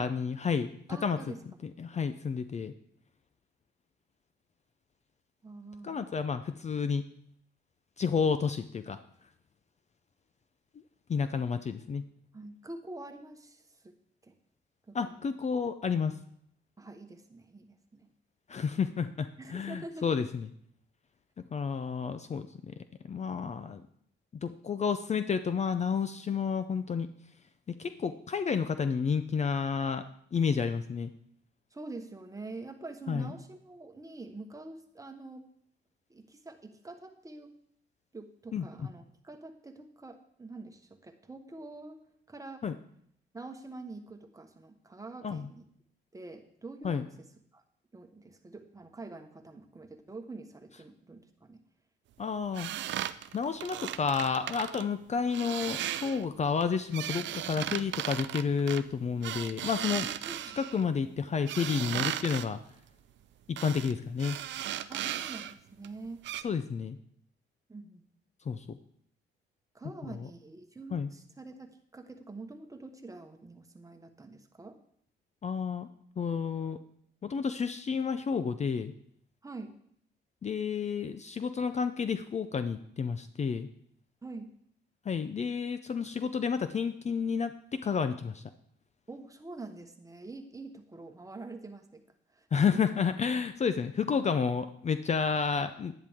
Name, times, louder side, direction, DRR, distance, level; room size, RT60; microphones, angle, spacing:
voice 1, 0.0-1.2 1.6-2.7 5.8-7.0 8.0-9.0 11.1-12.0 14.9-16.2 18.5-20.5 21.5-22.5 23.1-23.8 24.3-27.1 27.8-30.0 30.3-31.1 33.1-33.3 38.5-38.9 42.6-42.7 45.2-45.5 46.8-47.1 52.2-52.7 53.3-60.1 60.6-62.6 63.5-64.4 66.4-67.0 68.5-68.8 70.0-70.3 70.9-71.1 75.4-75.9 76.2-76.8 77.2-78.9 80.4-83.7 85.1-88.4 92.5-95.9, left 6 dB, 35° left, 11 dB, 0.5 m, -31 dB
voice 2, 0.9-1.4 5.4-6.0 12.3-13.9 14.2-14.3 14.9-15.3 16.8-18.1 19.4-20.1 31.7-35.4 36.1-37.5 38.1-42.0 42.3-42.6 43.3-45.6 46.1-47.0 47.5-47.6 47.9-51.6 59.9-60.9 64.9-66.2 67.7-68.0 69.7-74.8 79.4-79.7 84.2-84.5 89.1-92.0 92.3-92.9, right 3 dB, 15° right, 5 dB, 1.2 m, -46 dB
sound 1, 52.5-54.8 55.3-56.2 56.6-60.8 61.5-62.5 63.6-63.9 64.2-65.5 65.8-65.9 66.2-66.4, right 12 dB, 65° right, 0.5 m, -36 dB
10.0 x 9.9 x 3.6 m, 0.66 s
cardioid pair, 90°, 20 cm